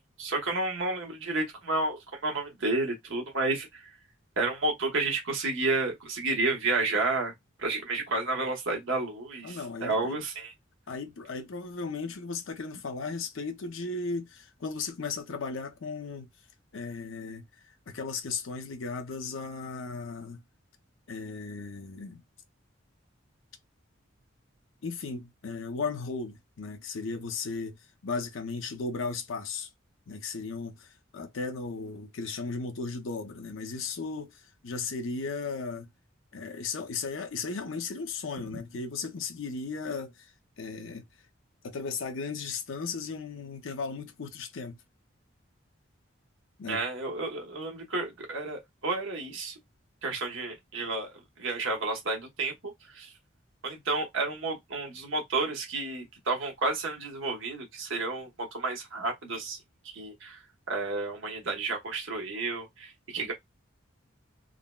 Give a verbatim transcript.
Só que eu não, não lembro direito como é, o- como é o nome dele e tudo, mas era um motor que a gente conseguia, conseguiria viajar praticamente quase na velocidade da Ah, luz. não, É aí, algo assim. aí, aí provavelmente o que você está querendo falar é a respeito de quando você começa a trabalhar com é, aquelas questões ligadas a, é, enfim, é, wormhole, né, que seria você basicamente dobrar o espaço, né, que seriam até no que eles chamam de motor de dobra, né, mas isso já seria é, isso, isso aí, isso aí realmente seria um sonho, né, porque aí você conseguiria é, atravessar grandes distâncias em um intervalo muito curto de tempo, né? É, eu, eu, eu lembro que eu- era, ou era isso, questão de, de viajar à velocidade do tempo, ou então era um, mo- um dos motores que que estavam quase sendo desenvolvido, que seria um motor mais rápido, assim, que é, a humanidade já construiu, e que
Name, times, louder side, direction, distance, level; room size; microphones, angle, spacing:
voice 1, 0.2-3.8 4.4-7.3 7.6-10.5 38.4-38.5 46.7-49.5 50.0-53.1 53.6-59.6 59.8-60.4 60.7-63.3, right 3 dB, 70° right, 1.0 m, -31 dB
voice 2, 9.4-10.2 10.9-16.3 16.7-17.5 17.9-20.4 21.1-22.2 24.8-27.8 28.0-29.7 30.1-35.9 36.3-40.3 40.6-41.0 41.6-44.8 46.6-46.8, left 4 dB, 70° left, 0.6 m, -36 dB
3.7 x 2.1 x 2.2 m
head